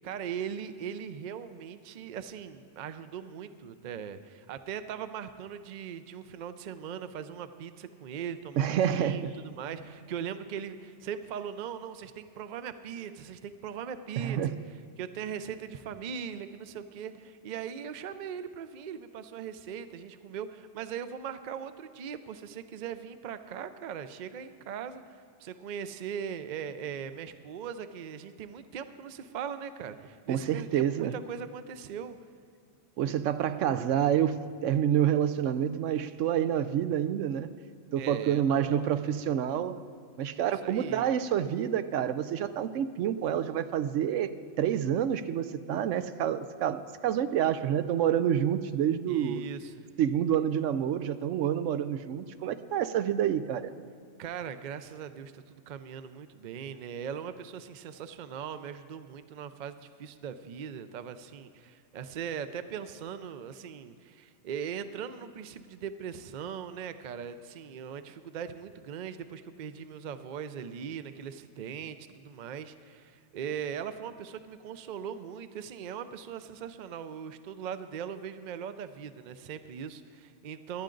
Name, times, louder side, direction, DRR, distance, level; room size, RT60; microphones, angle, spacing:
voice 1, 0.0-32.2 38.0-38.8 40.6-41.1 49.1-49.9 54.2-80.8, right 8 dB, 50° right, 11 dB, 0.6 m, -40 dB
voice 2, 8.6-9.4 14.2-14.6 30.3-31.1 33.0-37.5 37.9-39.8 40.2-44.3 44.6-49.4 50.0-53.7, right 9 dB, 80° right, 12 dB, 0.9 m, -28 dB
17.5 x 11.5 x 3.8 m, 2.1 s
omnidirectional pair, 1.3 m